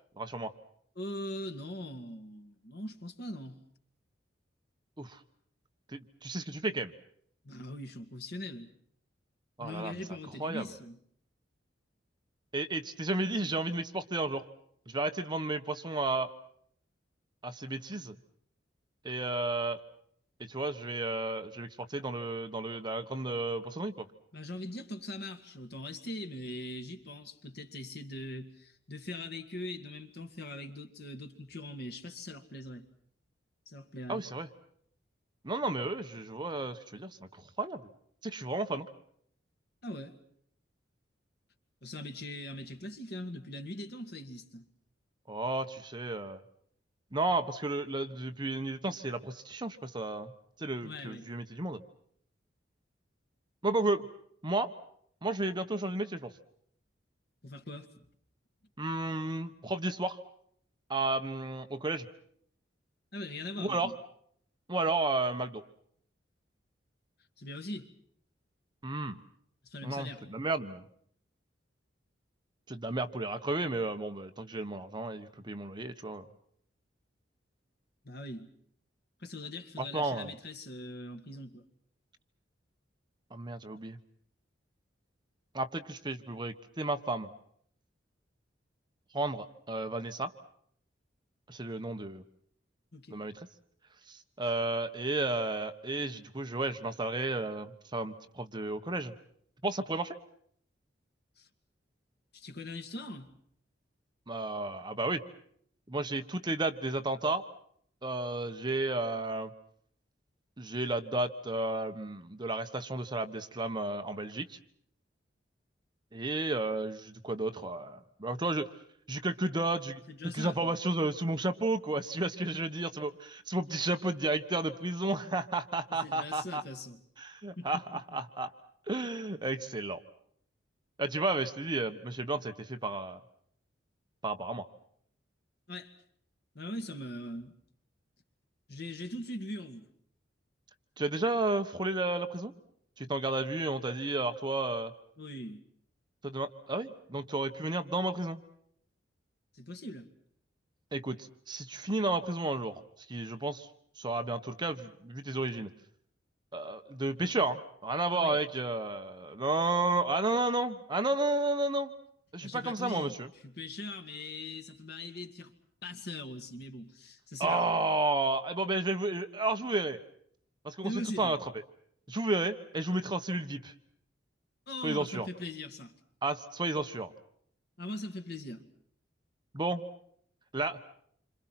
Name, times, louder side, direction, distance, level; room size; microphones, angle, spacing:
voice 1, 0.2-0.5 5.0-5.2 5.9-6.9 9.6-10.0 10.4-10.6 12.5-14.4 14.9-16.3 17.4-18.2 19.0-19.8 20.4-24.1 34.1-34.5 35.4-37.8 38.2-38.9 45.3-46.4 47.1-50.3 50.6-51.8 53.6-54.1 54.4-54.7 55.2-56.3 58.8-60.2 60.9-62.1 63.6-63.9 64.7-65.6 68.8-69.2 69.8-70.9 72.7-76.3 79.8-80.3 83.3-84.0 85.5-87.3 89.1-90.3 91.5-92.2 93.1-93.5 94.1-99.1 99.6-100.1 104.3-105.2 105.9-107.4 108.0-109.5 110.6-114.6 116.1-118.7 119.1-120.0 120.3-126.6 127.2-128.5 128.9-130.0 131.0-133.2 134.2-134.7 141.0-142.5 143.0-144.9 146.2-148.4 150.9-152.8 153.1-153.7 154.0-155.7 156.5-161.9 162.3-163.3 167.4-170.0 170.6-171.4 172.1-173.7 174.8-175.3 176.2-177.1 179.5-179.8 180.5-180.9, right 2 dB, 25° right, 1.2 m, -32 dB
voice 2, 1.0-3.6 7.4-8.7 9.6-11.0 24.3-32.9 33.7-34.2 39.8-40.2 41.8-44.7 50.8-51.3 57.4-58.0 63.1-64.0 67.4-67.9 69.6-70.3 78.0-78.5 79.2-81.6 92.9-93.2 94.4-94.5 101.4-101.5 102.3-103.4 120.1-120.7 125.9-127.0 127.6-127.8 135.7-135.9 136.5-137.5 138.7-139.9 145.2-145.6 149.5-150.1 158.1-158.4 162.4-163.1 163.4-165.5 165.8-167.7 170.8-171.3 174.7-175.9 177.8-178.7, left 1 dB, 60° left, 2.2 m, -41 dB
28.0 x 26.0 x 5.9 m
head